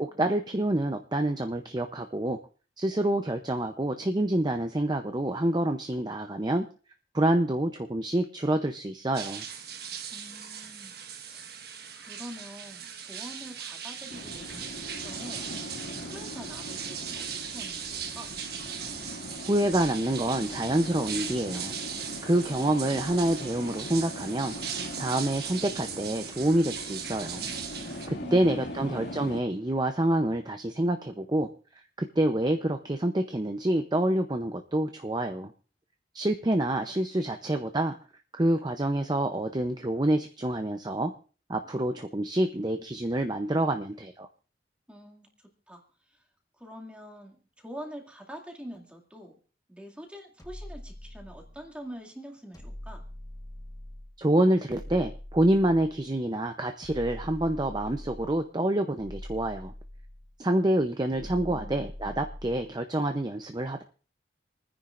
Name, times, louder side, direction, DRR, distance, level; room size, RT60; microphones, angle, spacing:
voice 1, 0.0-2.4 2.8-6.6 7.1-9.4 19.5-21.7 22.2-24.6 25.0-27.4 28.1-31.5 32.0-35.5 36.1-38.0 38.3-41.1 41.5-44.3 54.2-59.7 60.4-63.8, right 1 dB, 25° right, 5 dB, 0.7 m, -27 dB
sound 1, 9.1-28.1, right 8 dB, 60° right, 1.5 m, -39 dB
voice 2, 10.1-10.9 11.2-11.5 11.9-15.5 16.0-18.3 28.2-29.2 36.9-37.0 37.2-37.4 44.9-46.2 46.6-49.3 49.7-53.0 61.2-61.9, equal, 5° right, 0 dB, 2.2 m, -45 dB
sound 2, 14.1-29.4, left 1 dB, 75° left, 2.2 m, -41 dB
sound 3, 50.4-51.7 52.5-54.2 54.7-56.1 56.8-58.4 59.0-60.4 61.1-62.7, left 1 dB, 20° left, 1.4 m, -43 dB
27.5 x 10.0 x 2.5 m, 0.39 s
head